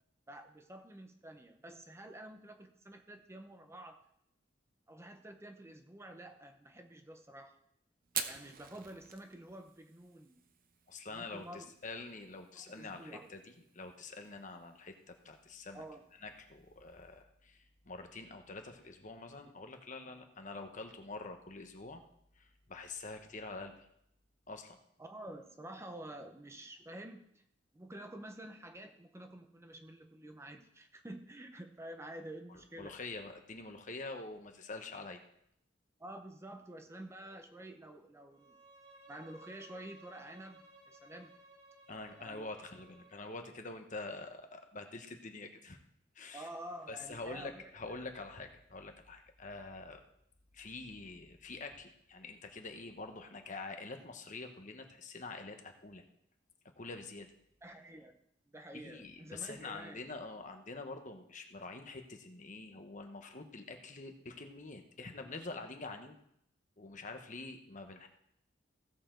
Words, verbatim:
بسبلمنتس ثانيه. بس هل انا ممكن اكل سمك ثلاث ايام ورا بعض او حتى ثلاث ايام في الاسبوع؟ لا، ما احبش ده الصراحه. يعني مش بفضل السمك اللي هو بجنون. اصل انا لو تسالني لو تسالني على الحته دي لو تسالني انا على الحته بتاعت السمك اللي انا اكله آه، مرتين او ثلاثه في الاسبوع مثلا، اقول لك لا لا لا، انا لو كلته مره كل اسبوع بحسها كتير على قلبي اصلا. اه الصراحه هو مش فاهم. ممكن اكل مثلا حاجات، ممكن اكل مكرونه بشاميل كل يوم عادي. فاهم؟ عادي، ايه المشكله؟ ملوخيه بقى، اديني ملوخيه وما تسالش عليا. اه بالظبط. ويا سلام بقى شويه لو لو مع الملوخيه شويه ورق عنب، يا سلام. انا انا جوعت، خلي بالك انا جوعت كده وانت بهدلت الدنيا كده. اه اه بس يعني هقول فاهم. لك هقول لك على حاجه هقول لك على حاجه آه في في اكل، يعني انت كده ايه برضو، احنا كعائلات مصريه كلنا تحسنا عائلات اكوله اكوله بزياده. ده حقيقه، ده حقيقه من في بس زمان احنا كمان. عندنا اه عندنا برضو مش مراعين حته ان ايه، هو المفروض الاكل بكميات، احنا بنفضل قاعدين جعانين ومش عارف ليه ما بنح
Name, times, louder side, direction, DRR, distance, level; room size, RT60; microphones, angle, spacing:
voice 1, 0.3-4.0 4.9-7.6 8.2-10.4 11.1-11.7 12.5-13.3 15.7-16.0 25.0-27.4 27.7-33.0 36.0-38.6 39.1-41.3 42.2-42.5 46.3-47.9 57.6-58.2 58.5-60.0, right 1 dB, 15° right, 5 dB, 0.8 m, -49 dB
Fire, 8.0-17.2, right 7 dB, 50° right, 0.9 m, -48 dB
voice 2, 10.9-15.8 16.2-22.0 22.4-23.8 24.5-24.8 32.8-35.2 41.9-45.8 46.1-46.5 46.9-50.0 50.5-56.0 56.8-57.3 58.7-66.2 66.8-68.1, left 3 dB, 45° left, 5 dB, 1.2 m, -46 dB
Bowed string instrument, 38.3-43.5, right 1 dB, 70° right, 5.0 m, -59 dB
16.5 x 6.9 x 3.8 m, 0.73 s
head